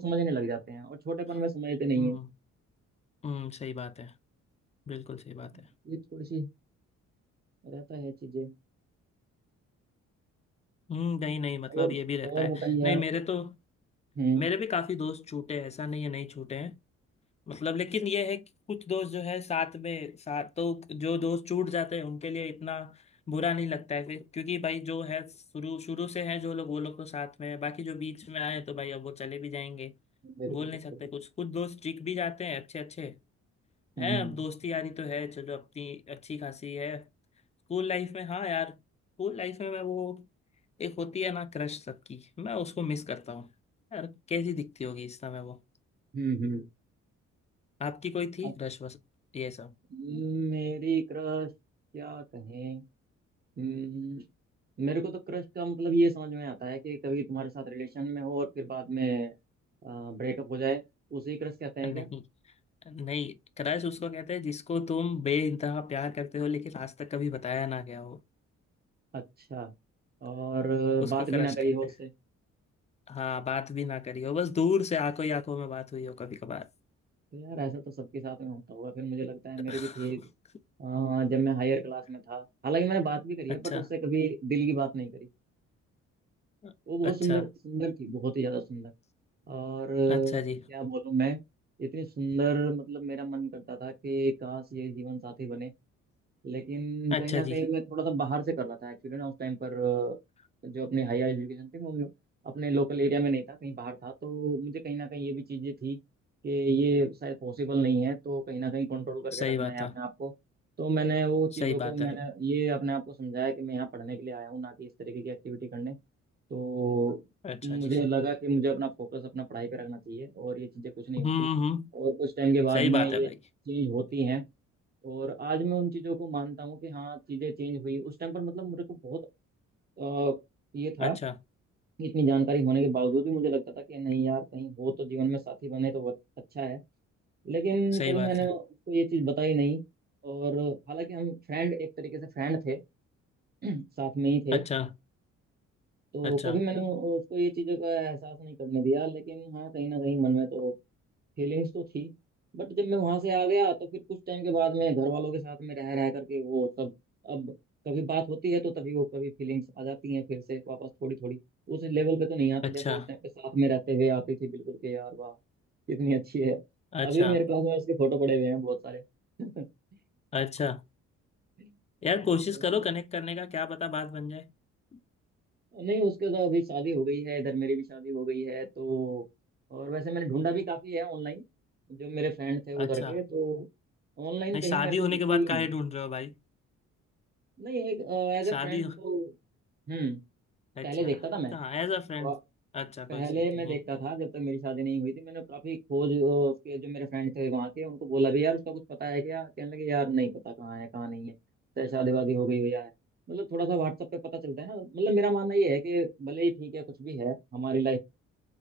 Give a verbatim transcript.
समझने लग जाते हैं, और छोटेपन में समझते नहीं है। हम्म हम्म, सही बात है। बिल्कुल सही बात है। ये थोड़ी सी रहता है चीजें। हम्म, नहीं नहीं, मतलब और ये भी रहता और है। बताइए नहीं, आप। मेरे तो हम्म। मेरे भी काफी दोस्त छूटे हैं, ऐसा नहीं है नहीं छूटे हैं। मतलब लेकिन ये है कि कुछ दोस्त जो है साथ में साथ, तो जो दोस्त छूट जाते हैं उनके लिए इतना बुरा नहीं लगता है फिर, क्योंकि भाई जो है शुरू शुरू से हैं जो लोग, वो लोग तो साथ में है, बाकी जो बीच में आए तो भाई अब वो चले भी जाएंगे। बोल बिल्कुल नहीं सकते, बिल्कुल। कुछ कुछ दोस्त टिक भी जाते हैं अच्छे अच्छे हैं। अब हम्म। दोस्ती यारी तो है, चलो अपनी अच्छी खासी है। स्कूल लाइफ में, हाँ यार, स्कूल लाइफ में मैं वो एक होती है ना क्रश सबकी, मैं उसको मिस करता हूँ। यार कैसी दिखती होगी इस समय वो। हम्म। हम्म। आपकी कोई थी अब क्रश बस, ये सब? मेरी क्रश क्या कहें। हम्म, मेरे को तो क्रश का मतलब ये समझ में आता है कि कभी तुम्हारे साथ रिलेशन में हो और फिर बाद में ब्रेकअप हो जाए, उसे क्रश कहते हैं क्या। नहीं नहीं, क्रश उसको कहते हैं जिसको तुम बेइंतहा प्यार करते हो लेकिन आज तक कभी बताया ना गया हो, अच्छा। और उसको बात भी ना क्रश करी हो कहते हैं। उससे। हाँ, बात भी ना करी हो, बस दूर से आंखों ही आंखों में बात हुई हो कभी कभार। तो यार ऐसा तो सबके साथ में होता होगा, फिर मुझे लगता है मेरे भी थे। अ, जब मैं हायर क्लास में था, हालांकि मैंने बात भी करी है बट अच्छा उससे कभी दिल की बात नहीं करी। वो बहुत अच्छा सुंदर सुंदर थी, बहुत ही ज्यादा सुंदर। और अच्छा जी। अ, क्या बोलूं मैं, इतनी सुंदर, मतलब मेरा मन करता था कि काश ये जीवन साथी बने। लेकिन कहीं अच्छा ना जी। कहीं मैं थोड़ा सा बाहर से कर रहा था एक्चुअली ना उस टाइम पर। अ, जो अपनी हायर एजुकेशन थी वो अपने लोकल एरिया में नहीं था, कहीं बाहर था, तो मुझे कहीं ना कहीं ये भी चीजें थी कि ये शायद पॉसिबल नहीं है, तो कहीं ना कहीं कंट्रोल करके सही रखना है बात है। अपने आप को। तो मैंने वो सही चीज़ों को, बात है। मैंने ये अपने आप को समझाया कि मैं यहाँ पढ़ने के लिए आया हूँ, ना कि इस तरीके की एक्टिविटी करने। तो अच्छा जी। मुझे लगा कि मुझे अपना फोकस अपना पढ़ाई पे रखना चाहिए, और ये चीज़ें कुछ नहीं होती। हम्म हम्म, और कुछ टाइम के बाद सही में बात है ये भाई। चेंज होती हैं। और आज मैं उन चीज़ों को मानता हूँ कि हाँ चीज़ें चेंज हुई उस टाइम पर, मतलब मेरे को बहुत अ, ये था। अच्छा इतनी जानकारी होने के बावजूद भी मुझे लगता था कि नहीं यार, कहीं हो तो जीवन में साथी बने तो बहुत अच्छा है। लेकिन सही कभी बात मैंने है। उसको ये चीज़ बताई नहीं। और हालांकि हम फ्रेंड, एक तरीके से फ्रेंड थे, साथ में ही थे। अच्छा तो अच्छा। कभी मैंने उसको ये चीज़ों का एहसास नहीं करने दिया, लेकिन हाँ कहीं ना कहीं मन में तो फीलिंग्स तो थी। बट जब मैं वहां से आ गया तो फिर कुछ टाइम के बाद में घर वालों के साथ में रह रह करके वो सब, अब कभी बात होती है तो तभी वो कभी फीलिंग्स आ जाती हैं फिर से वापस, थोड़ी थोड़ी। उस लेवल पे तो नहीं आती जैसे अच्छा उस टाइम पे साथ में रहते हुए आती थी, बिल्कुल के यार वाह कितनी अच्छी है। अभी भी अच्छा। मेरे पास में उसके फोटो पड़े हुए हैं बहुत सारे। अच्छा यार, कोशिश करो कनेक्ट करने का, क्या पता बात बन जाए। नहीं, उसके तो अभी शादी हो गई है, इधर मेरी भी शादी हो गई है तो। और वैसे मैंने ढूंढा भी काफी है ऑनलाइन, जो मेरे फ्रेंड थे उधर अच्छा। के तो। ऑनलाइन नहीं, कहीं मैं शादी होने के बाद किसी, काहे ढूंढ रहे हो भाई? नहीं एक एज ए शादी फ्रेंड तो। हम्म। पहले अच्छा। देखता था मैं। हाँ, एज अ फ्रेंड। वा- अच्छा, कोई पहले सीन मैं नहीं। देखता था जब तक मेरी शादी नहीं हुई थी, मैंने काफी खोज अ, उसके जो मेरे फ्रेंड थे वहाँ के, उनको बोला भी यार उसका कुछ पता है क्या, कहने लगे यार नहीं पता कहाँ है कहाँ नहीं है, चाहे शादी वादी हो गई हो या है। मतलब थोड़ा सा व्हाट्सएप पे पता चलता है ना, मतलब मेरा मानना ये है कि भले ही ठीक है कुछ भी है हमारी लाइफ,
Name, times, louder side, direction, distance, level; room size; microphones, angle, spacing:
voice 1, 0.0-2.2 5.5-6.5 7.6-8.5 11.7-12.0 12.2-13.0 14.2-14.5 30.2-30.6 34.0-34.4 46.1-46.6 48.4-48.5 49.9-51.5 51.9-52.8 53.6-54.2 54.8-59.3 59.8-60.8 61.1-62.1 69.1-69.2 69.5-69.7 70.2-72.1 77.3-80.2 80.8-85.3 86.9-88.9 89.5-91.4 91.8-95.7 96.4-100.2 100.6-102.1 102.4-106.0 106.4-110.3 110.8-116.0 116.5-117.2 117.6-121.5 121.9-123.3 123.7-124.4 125.0-129.2 130.0-130.4 130.7-131.2 132.0-136.1 136.5-136.8 137.4-139.8 140.2-142.8 143.6-144.6 146.1-150.8 151.4-152.1 152.5-156.9 157.2-157.5 157.8-161.4 161.7-163.0 163.4-165.3 165.9-166.6 167.0-169.0 169.4-169.7 171.6-171.7 175.7-179.3 179.7-181.4 181.9-183.7 184.2-185.0 185.3-185.6 187.6-189.3 189.9-190.2 190.8-191.6 192.2-192.4 193.1-201.3 201.8-202.9 203.3-208.0, right 3 dB, 30° right, 0.8 m, -30 dB
voice 2, 2.0-2.3 3.2-4.1 4.9-5.7 10.9-13.5 14.4-16.8 17.5-22.9 23.3-29.9 30.5-33.2 34.0-37.1 37.7-38.8 39.2-40.3 40.8-43.5 43.9-45.6 47.8-49.0 49.3-49.7 61.8-62.2 62.9-68.2 71.0-71.7 73.1-76.7 79.7-80.1 83.5-83.9 86.6-86.7 87.0-87.4 90.1-90.6 97.1-97.6 109.3-109.9 111.6-112.1 117.4-118.0 121.2-121.9 122.7-123.4 131.0-131.4 137.9-138.5 144.5-144.9 146.2-146.6 162.6-163.1 166.9-167.4 170.3-170.8 172.0-174.5 182.8-183.2 184.5-186.4 188.5-189.0 190.8-191.1 191.5-192.3 192.7-193.8, left 6 dB, 20° left, 0.4 m, -33 dB
4.0 x 2.1 x 2.9 m
cardioid pair, 90°, 30 cm